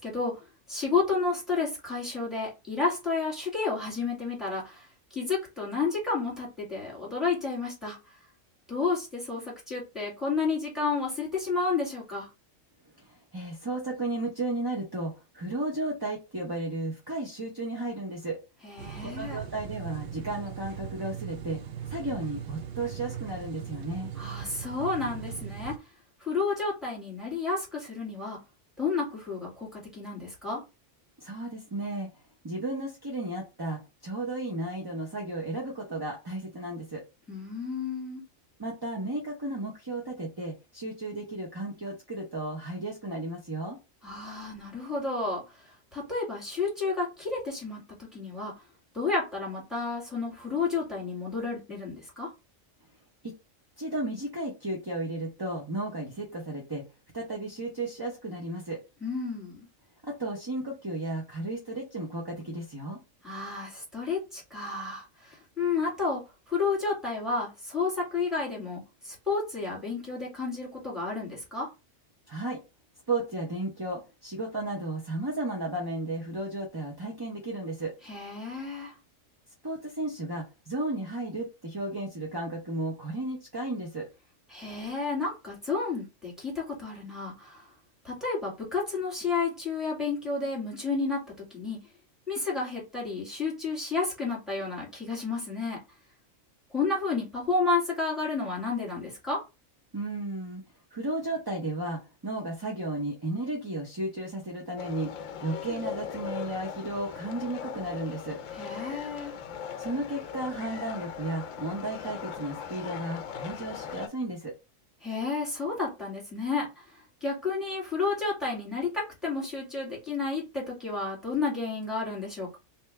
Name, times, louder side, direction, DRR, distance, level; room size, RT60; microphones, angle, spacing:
voice 1, 0.0-8.0 8.7-12.3 18.6-19.4 24.2-25.8 26.2-28.4 28.8-30.6 37.3-38.2 44.0-45.4 45.9-47.8 48.1-48.5 48.9-52.3 59.0-59.7 63.2-66.2 66.5-71.7 78.1-78.9 84.5-87.6 88.0-91.8 92.3-95.8 96.7-99.4 108.6-109.4 115.0-116.8 117.2-122.6, left 4 dB, ahead, -4 dB, 1.9 m, -31 dB
voice 2, 13.0-18.4 19.0-21.6 21.9-24.1 31.2-32.1 32.4-37.0 38.6-43.8 53.2-53.3 53.8-56.8 57.1-58.8 60.0-63.0 72.3-72.6 73.1-77.9 79.6-84.1 99.9-100.6 100.9-105.1 105.4-108.4 109.8-114.5, right 2 dB, 20° right, 0 dB, 0.7 m, -34 dB
sound 1, 18.8-25.8, right 9 dB, 60° right, 0.7 m, -39 dB
sound 2, 104.8-114.1, left 8 dB, 80° left, 0.9 m, -39 dB
3.3 x 3.0 x 3.2 m, 0.27 s
omnidirectional pair, 1.3 m